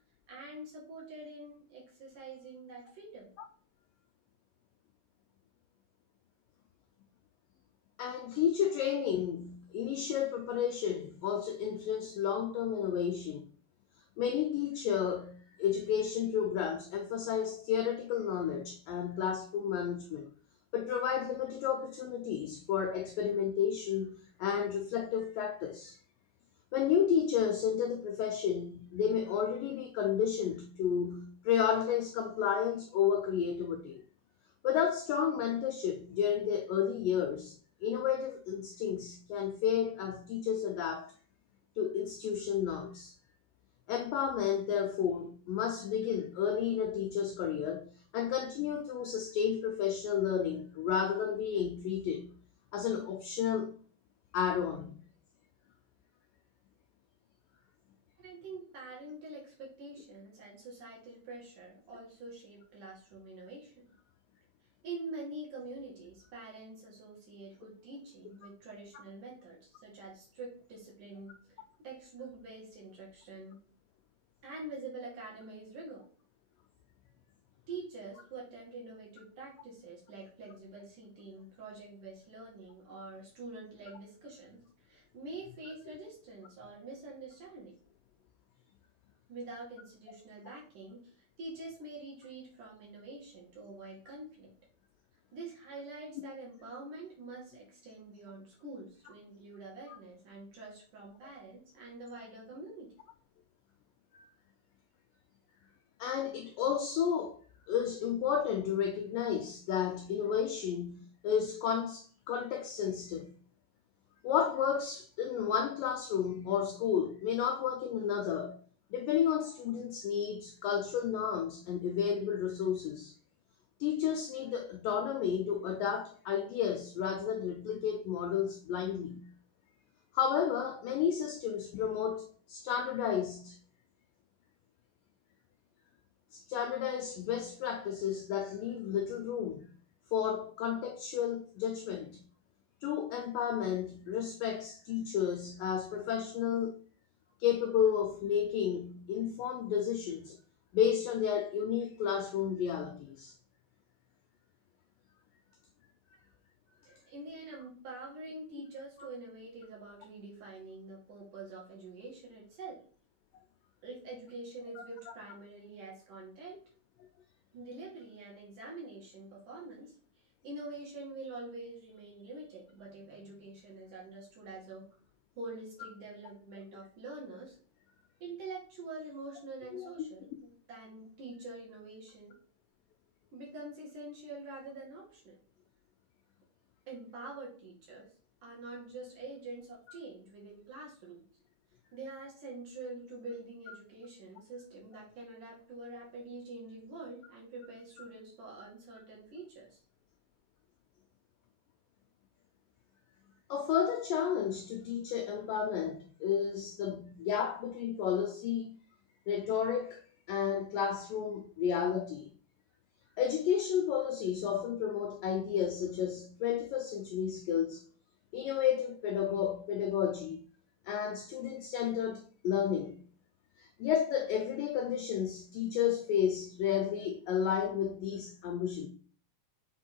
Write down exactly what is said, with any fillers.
and supported in exercising that freedom. And teacher training, initial preparation also influence long-term innovation. Many teacher education programs emphasize theoretical knowledge and classroom management, but provide limited opportunities for experimentation and reflective practice. When new teachers enter the profession, they may already be conditioned to prioritize compliance over creativity. Without strong mentorship during their early years, innovative instincts can fade as teachers adapt to institutional norms. Empowerment, therefore, must begin early in a teacher's career and continue through sustained professional learning rather than being treated as an optional add on. And I think parental expectations and societal pressure also shape classroom innovation. In many communities, parents associate good teaching with traditional methods such as strict discipline, textbook based instruction, and visible academic rigor. Teachers who attempt innovative practices like flexible seating, project based learning, or student led discussions may face resistance or misunderstanding. Without institutional backing, teachers may retreat from innovation to avoid conflict. This highlights that empowerment must extend beyond schools to include awareness and trust from parents and the wider community. And it also is important to recognize that innovation is con- context sensitive. What works in one classroom or school may not work in another, depending on students' needs, cultural norms, and available resources. Teachers need the autonomy to adapt ideas rather than replicate models blindly. However, many systems promote standardized standardized best practices that leave little room for contextual judgment. True empowerment respects teachers as professionals capable of making informed decisions based on their unique classroom realities. In the end, empowering teachers to innovate is about redefining the purpose of education itself. If education is viewed primarily as content, delivery, and examination performance, innovation will always remain limited. But if education is understood as a holistic development of learners, intellectual, emotional, and social, then teacher innovation becomes essential rather than optional. Empowered teachers are not just agents of change within classrooms. They are central to building education system that can adapt to a rapidly changing world and prepare students for uncertain futures. A further challenge to teacher empowerment is the gap between policy, rhetoric, and classroom reality. Education policies often promote ideas such as twenty-first century skills, innovative pedago- pedagogy, and student centered learning. Yet the everyday conditions teachers face rarely align with these ambitions.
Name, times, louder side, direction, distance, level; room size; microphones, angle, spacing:
voice 1, 0.3-3.3 58.2-63.9 64.8-71.3 71.8-73.6 74.4-76.0 77.7-87.8 89.3-91.1 91.4-94.5 95.3-102.9 156.9-162.8 163.8-166.7 167.5-169.9 170.4-174.9 175.4-177.6 178.2-182.4 183.3-185.4 186.9-188.1 188.4-191.2 191.9-199.8, right 2 dB, 55° right, 3.7 m, -46 dB
voice 2, 8.0-13.4 14.2-20.3 20.7-26.0 26.7-34.0 34.6-37.5 37.8-41.1 41.8-43.1 43.9-52.3 52.7-53.7 54.3-55.0 99.9-100.0 104.1-104.3 106.0-107.4 107.7-113.3 114.2-118.6 118.9-123.1 123.8-129.3 130.1-133.6 136.3-139.7 140.1-142.2 142.8-146.8 147.4-150.4 150.7-153.3 179.7-179.9 203.5-208.7 209.3-210.0 210.3-212.3 213.2-217.8 218.3-220.4 220.9-223.0 223.6-228.9, left 9 dB, 85° left, 1.9 m, -32 dB
6.9 x 4.6 x 4.5 m
omnidirectional pair, 4.8 m